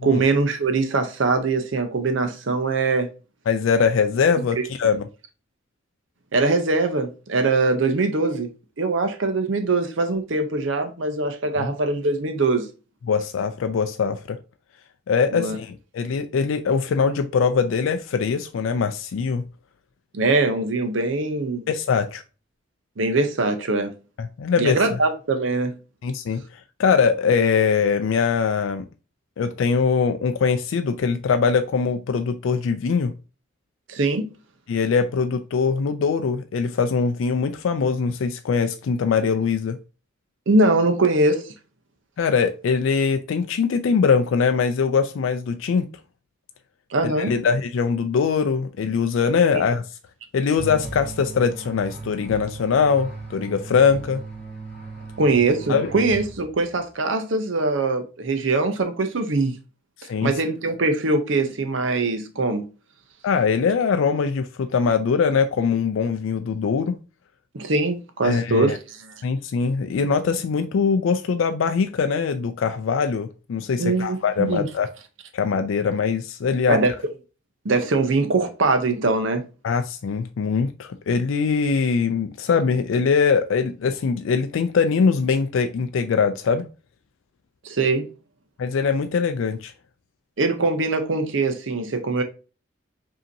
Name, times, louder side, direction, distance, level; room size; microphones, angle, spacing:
voice 1, 0.0-3.1 4.6-4.7 6.3-8.5 8.8-12.7 15.3-15.6 20.1-21.6 23.0-23.9 24.6-25.8 33.9-34.3 40.5-41.5 46.9-47.4 55.2-59.6 60.2-62.7 67.5-68.8 69.0-69.1 73.8-74.7 76.7-76.9 77.6-79.5 87.6-88.1 90.4-92.2, right 3 dB, 70° right, 0.7 m, -22 dB
voice 2, 3.5-5.0 11.6-11.7 13.1-14.4 15.1-19.4 21.7-22.2 24.2-24.8 26.0-26.4 26.8-28.9 29.4-33.1 34.7-39.8 42.2-45.9 47.0-49.8 50.3-54.2 55.7-55.9 60.0-60.3 63.2-67.0 68.2-68.8 69.2-74.9 75.3-76.8 79.6-86.7 88.6-89.7, left 5 dB, 80° left, 0.4 m, -22 dB
sound 1, 50.6-56.7, right 3 dB, 5° left, 2.1 m, -37 dB
5.1 x 2.8 x 2.6 m
head